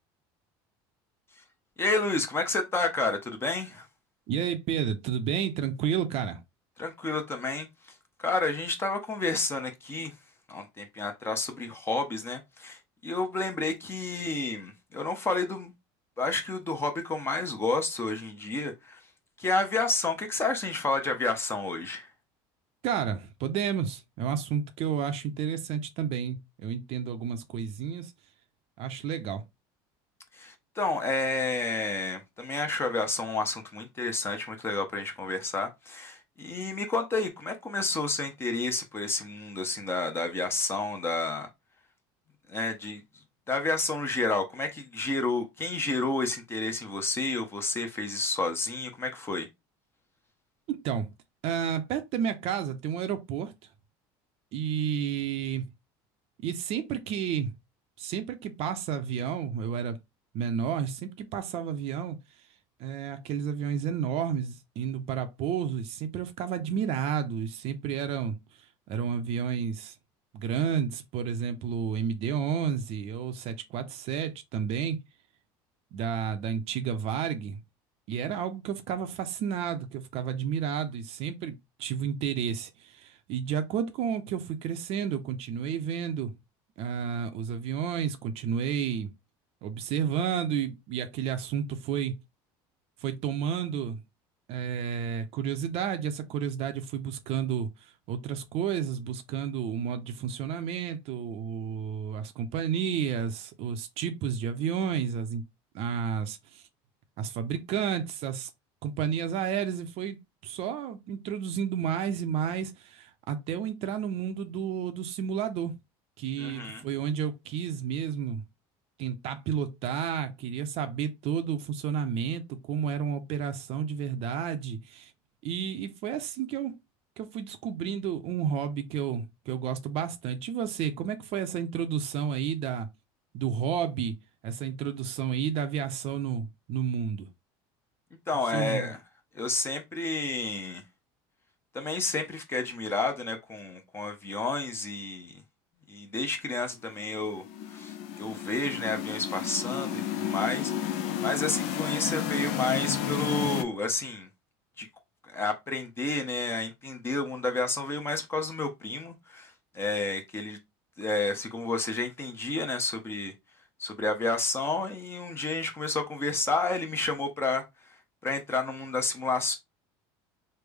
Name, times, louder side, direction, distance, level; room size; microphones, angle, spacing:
voice 1, 1.8-3.9 6.8-7.7 8.2-10.1 10.5-15.7 16.2-19.0 19.4-22.1 30.3-41.5 42.5-43.0 43.5-49.5 116.4-116.8 138.3-139.0 139.3-140.8 141.7-145.4 145.9-147.4 147.7-154.3 154.8-154.9 155.3-160.6 161.0-163.3 163.8-167.6 168.2-169.6, left 3 dB, 20° left, 0.8 m, -30 dB
voice 2, 4.3-6.4 22.8-28.1 28.8-29.4 50.7-51.1 51.4-53.5 54.5-55.6 56.4-57.5 58.0-60.0 60.3-62.2 62.8-68.4 68.9-69.9 70.3-75.0 75.9-77.6 78.1-86.3 86.8-89.1 89.6-92.1 93.0-94.0 94.5-97.7 98.1-105.4 105.7-106.6 107.2-108.5 108.8-115.7 116.2-118.4 119.0-125.1 125.4-126.8 127.2-132.9 133.3-134.2 134.4-137.3 138.5-138.9, right 8 dB, 60° right, 0.6 m, -31 dB
sound 1, 147.2-153.6, left 10 dB, 65° left, 0.4 m, -32 dB
3.3 x 2.1 x 3.5 m
supercardioid pair, 110°, 12 cm